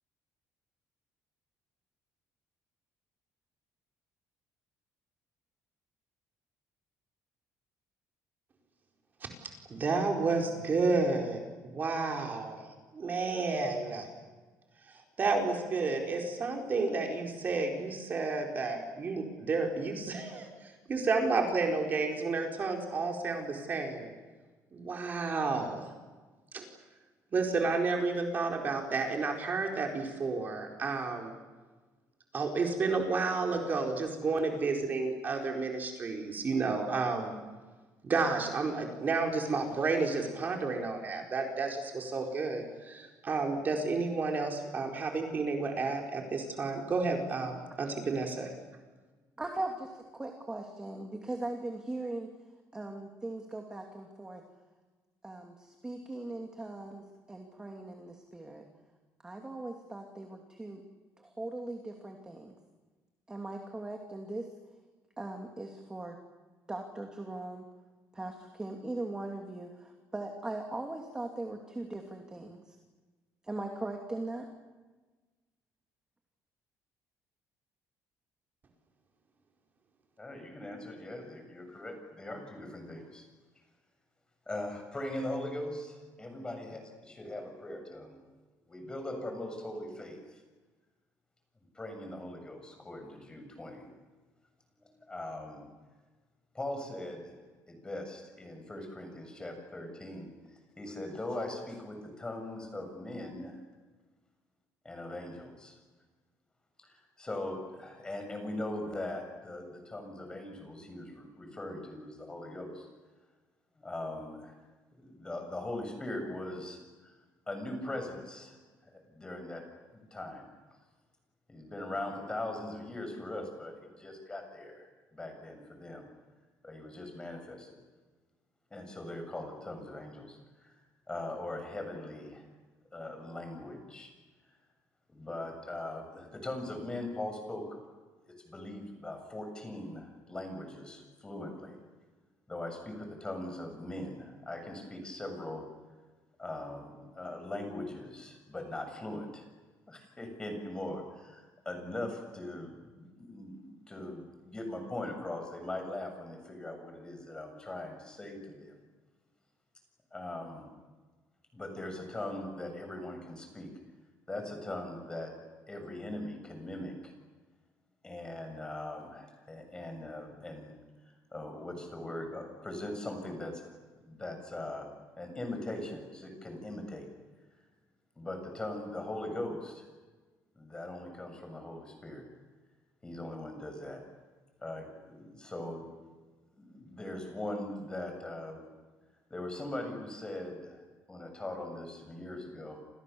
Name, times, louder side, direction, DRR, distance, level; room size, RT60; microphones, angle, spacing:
voice 1, 9.7-12.6 12.9-14.1 14.9-24.1 24.7-25.9 26.5-26.6 27.3-31.3 32.3-37.3 38.0-48.5, right 3 dB, 30° right, 2 dB, 4.5 m, -31 dB
voice 2, 49.4-52.3 52.7-54.4 55.2-58.6 59.2-60.8 61.2-62.6 63.3-64.5 65.2-66.2 66.7-67.6 68.1-72.8 73.4-74.5, right 2 dB, 10° right, 3 dB, 2.7 m, -40 dB
voice 3, 80.2-83.3 84.5-88.2 88.7-90.4 91.7-93.9 95.1-95.7 96.5-97.4 97.7-103.6 104.8-105.7 106.8-112.9 113.8-114.6 115.0-117.1 117.5-118.6 118.8-119.6 119.9-120.5 121.5-126.1 126.6-127.8 128.7-132.5 132.9-134.1 135.1-137.8 138.2-141.8 142.5-145.6 146.4-149.5 149.9-158.8 160.1-160.7 161.5-163.7 164.3-165.3 165.7-167.1 168.0-170.7 171.0-173.6 174.0-174.9 175.1-177.1 178.2-179.9 180.6-182.2 183.0-184.0 184.6-185.9 186.6-188.6 189.3-190.8 191.1-192.8, left 1 dB, 15° left, 5 dB, 7.3 m, -40 dB
29.0 x 28.5 x 7.1 m, 1.3 s
cardioid pair, 160°, 6 cm